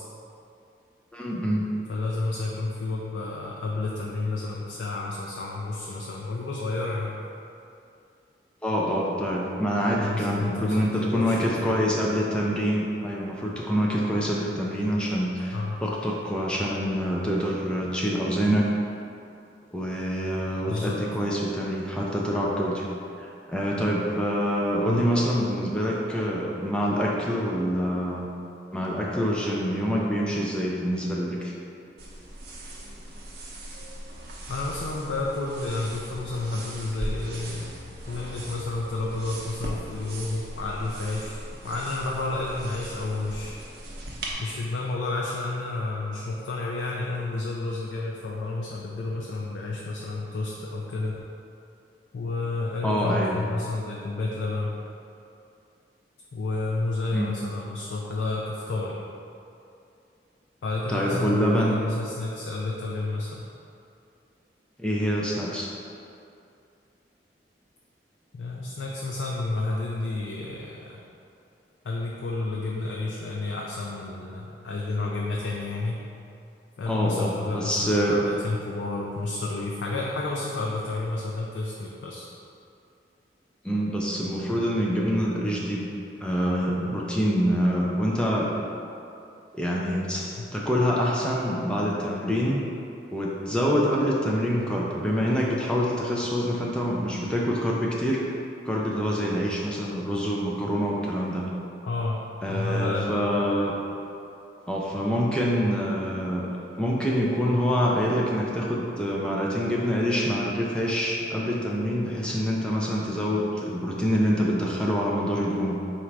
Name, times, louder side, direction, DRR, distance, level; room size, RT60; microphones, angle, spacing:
voice 1, 1.1-1.7 8.6-18.7 19.7-22.9 23.2-28.3 28.7-31.5 52.8-53.4 57.1-57.3 60.9-61.8 64.8-65.7 76.9-78.2 83.6-85.9 86.2-88.5 89.5-92.6 93.1-98.2 98.6-101.5 102.4-103.7 104.7-115.8, equal, 5° left, -4 dB, 0.3 m, -26 dB
voice 2, 1.9-7.2 10.0-12.2 15.5-15.8 20.7-21.0 24.9-25.1 34.5-37.8 38.1-43.5 44.4-51.2 52.1-54.7 56.3-59.0 60.6-63.4 68.3-71.0 71.8-76.0 76.8-82.3 90.4-90.5 101.8-103.5, left 2 dB, 90° left, -2 dB, 0.4 m, -30 dB
sound 1, 32.0-44.3, right 1 dB, 65° right, 0.6 m, -39 dB
4.1 x 2.5 x 4.5 m, 2.6 s
head